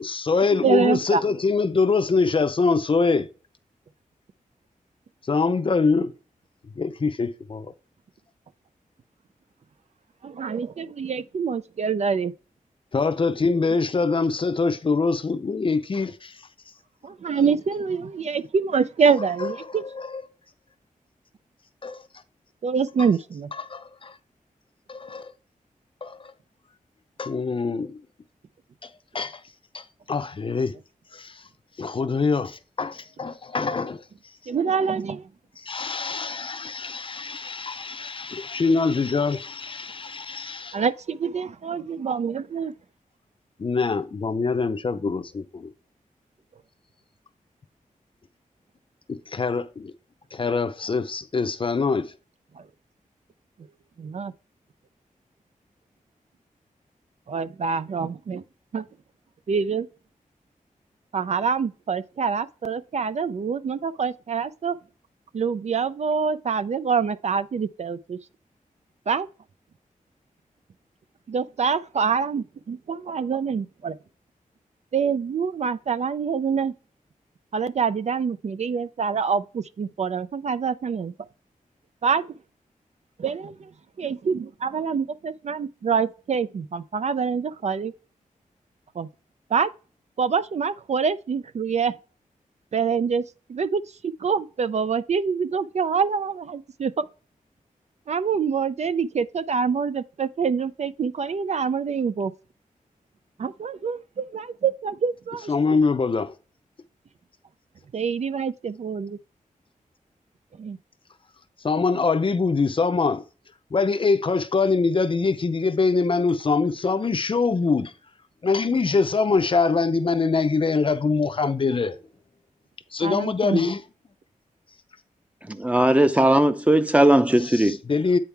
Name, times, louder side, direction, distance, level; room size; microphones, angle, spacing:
voice 1, 0.0-3.3 5.3-6.1 6.8-7.7 12.9-16.4 19.2-20.2 21.8-22.0 23.6-24.2 24.9-25.3 26.0-26.3 27.2-28.0 28.8-28.9 29.1-29.4 29.7-30.7 31.1-31.4 31.8-34.0 35.6-40.8 43.6-45.7 49.1-49.9 50.3-52.1 105.5-106.3 111.6-113.2 113.7-117.9 118.4-122.0 122.9-123.8 127.4-128.2, left 4 dB, 40° left, 0.6 m, -24 dB
voice 2, 0.5-1.2 10.2-12.3 17.0-19.8 22.6-23.5 34.5-35.3 40.7-42.7 52.6-52.7 54.0-54.3 57.3-58.4 58.7-58.8 59.5-59.9 61.1-64.8 65.3-68.2 69.1-69.3 71.3-74.0 74.9-76.7 77.5-81.1 82.0-82.3 83.2-83.7 84.0-87.9 89.0-89.1 89.5-89.7 90.2-91.9 92.7-93.2 93.5-96.9 98.1-102.3 103.4-105.5 107.9-109.2 110.6-110.8 123.0-123.6, right 6 dB, 55° right, 0.4 m, -25 dB
voice 3, 125.5-127.8, right 1 dB, 10° right, 0.6 m, -18 dB
8.7 x 4.5 x 3.4 m
wide cardioid pair, 140°, 14 cm